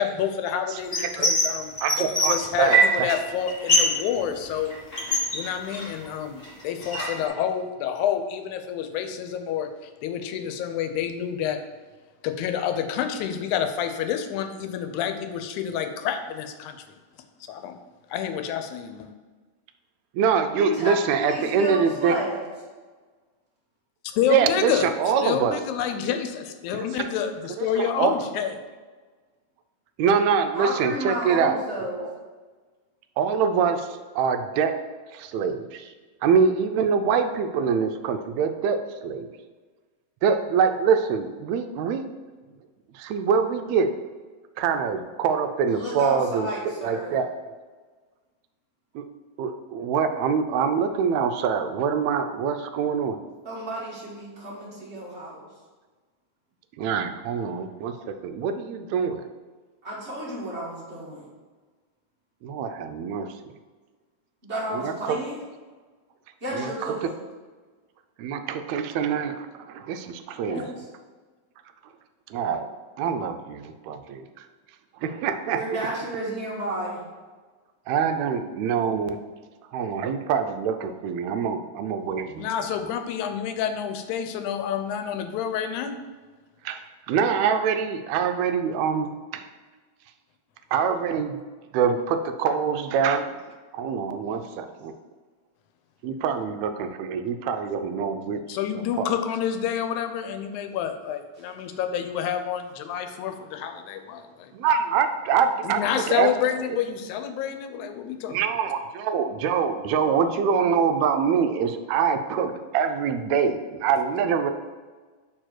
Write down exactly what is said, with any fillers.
both of the holidays because um, both of us had people that fought in the war, so you know what I mean. And um, they fought for the whole, the whole. Even if it was racism or they were treated a certain way, they knew that compared to other countries, we got to fight for this one. Even the black people was treated like crap in this country. So I don't. I hear what y'all saying, man. No, you listen. At the end of the day. Still yeah, nigga, listen, all still of us. Nigga like Jason, still nigga, destroy your own shit. No, no, listen, check it out. All of us are debt slaves. I mean, even the white people in this country, they're debt slaves. They're, like, listen, we, we, see where we get kind of caught up in the falls and shit like that. What, I'm, I'm looking outside. What am I, what's going on? Somebody should be coming to your house. All right, hold on one second. What are you doing? I told you what I was doing. Lord have mercy. That I was cleaning? Yes, you're cooking. Am I cooking tonight? This is crazy. Yes. All right, I love you, puppy. Your dasher is nearby. I don't know. Hold on, he's probably looking for me. I'm a, I'm a wait. Nah, so Grumpy, um, you ain't got no steaks or no, um, nothing on the grill right now? Nah, I already, I already, um, I already the, put the coals down. Hold on one second. He probably looking for me. He probably don't know which. So you do part. Cook on this day or whatever, and you make what? Like, you know what I mean? Stuff that you would have on July fourth for the holiday. What? Nah, I, I, You're not celebrating it, but you celebrating it? Like, what we talking about? No, Joe, Joe, Joe, what you don't know about me is I cook every day. I literally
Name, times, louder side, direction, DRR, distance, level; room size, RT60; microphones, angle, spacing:
voice 1, 0.0-4.7 5.3-11.6 12.2-16.8 17.5-17.8 18.1-19.1 24.0-24.9 25.2-28.6 82.4-86.0 98.5-104.5 105.6-108.4, left 9 dB, 85° left, 8 dB, 2.0 m, -28 dB
sound 1, 0.9-1.5 1.8-3.1 3.4-4.0 4.3-6.1 6.4-7.2, right 1 dB, 60° left, 0.6 m, -22 dB
voice 2, 1.8-2.8 20.1-22.1 24.3-25.6 26.0-26.2 26.7-27.1 27.6-28.1 30.0-31.6 32.0-32.1 33.2-33.9 34.1-34.7 35.1-35.9 36.2-39.3 40.2-42.0 42.9-43.9 44.6-47.2 48.9-49.0 49.4-53.2 56.8-59.3 62.4-63.3 64.7-65.2 66.5-66.9 68.2-70.7 72.3-72.7 73.0-74.3 75.0-75.6 77.9-79.2 79.7-82.5 86.6-89.4 90.7-91.4 91.7-93.3 93.7-94.9 96.0-98.4 99.0-99.1 104.5-106.3 108.3-114.5, right 6 dB, 80° right, 8 dB, 1.7 m, -24 dB
voice 3, 20.5-22.4 30.5-32.0 45.7-47.2 53.4-55.4 59.8-61.2 64.4-65.4 66.4-67.2 70.4-70.8 75.5-77.0, right 1 dB, 30° right, -6 dB, 1.3 m, -32 dB
4.6 x 4.5 x 5.9 m, 1.4 s
omnidirectional pair, 3.3 m